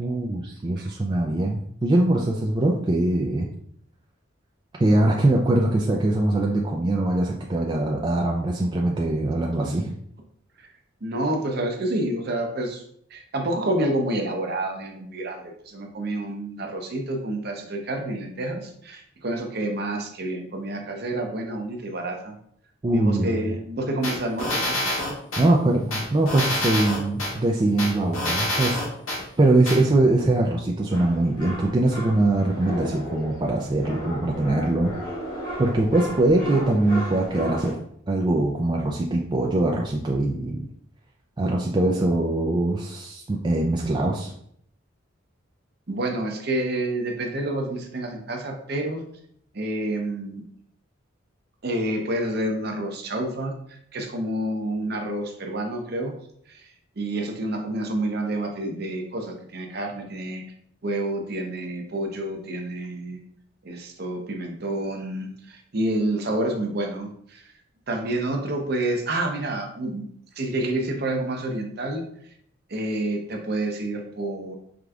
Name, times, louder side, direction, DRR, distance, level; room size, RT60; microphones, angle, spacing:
voice 1, 0.0-3.5 4.8-9.9 22.8-23.5 25.4-28.9 29.4-34.9 35.2-37.8 38.1-40.6 41.4-44.3, right 2 dB, 20° right, -1 dB, 0.3 m, -22 dB
voice 2, 11.0-12.8 13.1-22.3 22.9-24.8 45.9-49.0 49.5-50.4 51.6-56.2 56.5-56.7 57.0-60.4 60.8-63.2 63.6-67.5 67.9-70.0 70.4-72.0 72.7-74.6, right 1 dB, 50° right, 3 dB, 0.7 m, -28 dB
sound 1, 24.0-25.5 25.9-27.3 27.8-29.2 29.7-29.8, left 1 dB, 80° left, 1.7 m, -26 dB
sound 2, 30.9-37.7, equal, 45° left, 1.6 m, -34 dB
4.9 x 3.7 x 2.3 m, 0.67 s
head